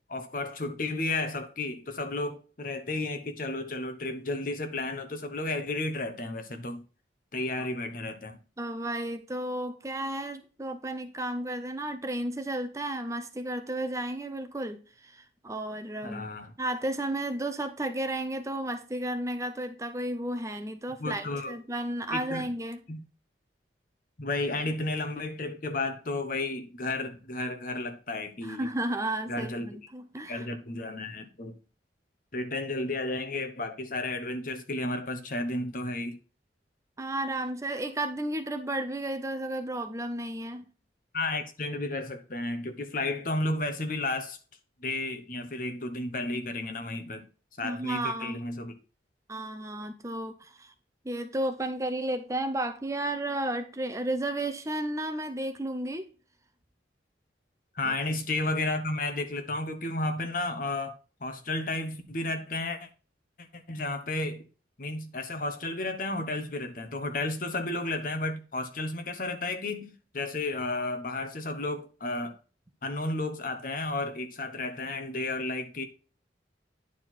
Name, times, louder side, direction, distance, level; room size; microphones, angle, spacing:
voice 1, 0.1-6.8 7.3-8.4 16.0-16.5 21.0-21.6 22.1-22.5 22.9-23.0 24.2-28.7 29.3-29.8 30.3-31.6 32.3-36.2 41.1-44.4 44.8-47.2 47.6-48.8 57.7-62.9 63.5-64.4 64.8-72.4 72.8-75.9, left 2 dB, 50° left, 1.2 m, -32 dB
voice 2, 8.6-16.2 16.6-22.8 28.4-30.5 37.0-40.6 47.6-48.4 49.3-50.7 51.0-56.1 57.8-57.9, right 1 dB, 15° right, 0.7 m, -33 dB
9.8 x 4.6 x 4.2 m
head